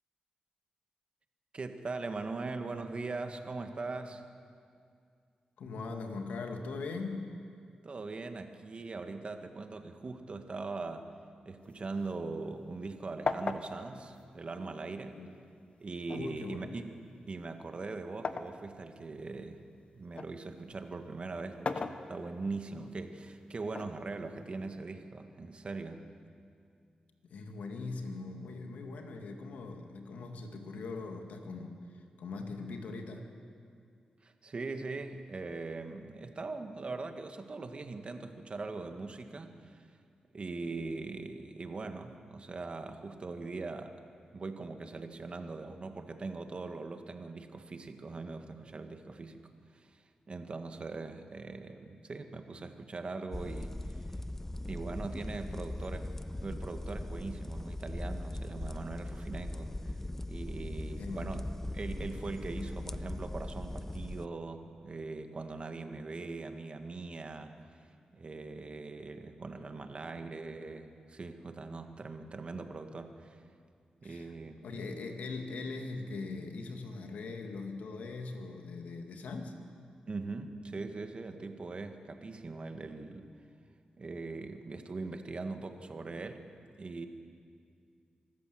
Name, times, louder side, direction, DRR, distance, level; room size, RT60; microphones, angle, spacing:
voice 1, 1.5-4.2 7.8-11.1 11.5-15.2 15.8-16.9 17.3-19.6 19.9-26.0 34.2-39.9 40.3-43.9 44.3-54.0 54.5-59.7 60.3-61.4 61.7-67.5 68.1-73.4 74.0-74.6 80.1-83.3 84.0-86.5 86.8-87.1, right 3 dB, 45° right, 6 dB, 1.8 m, -41 dB
voice 2, 5.6-7.3 15.1-15.3 16.0-16.7 27.2-33.2 61.0-61.3 62.6-62.9 74.0-74.3 74.6-79.6, left 3 dB, 85° left, 4 dB, 2.0 m, -41 dB
sound 1, 11.6-12.9 13.3-15.2 16.1-18.6 19.1-20.4 21.4-22.6 23.7-24.7, left 4 dB, 50° left, 1.2 m, -39 dB
sound 2, 53.3-64.3, left 1 dB, 15° left, 0.5 m, -39 dB
25.0 x 13.5 x 7.9 m, 2.3 s
cardioid pair, 60°, 3 cm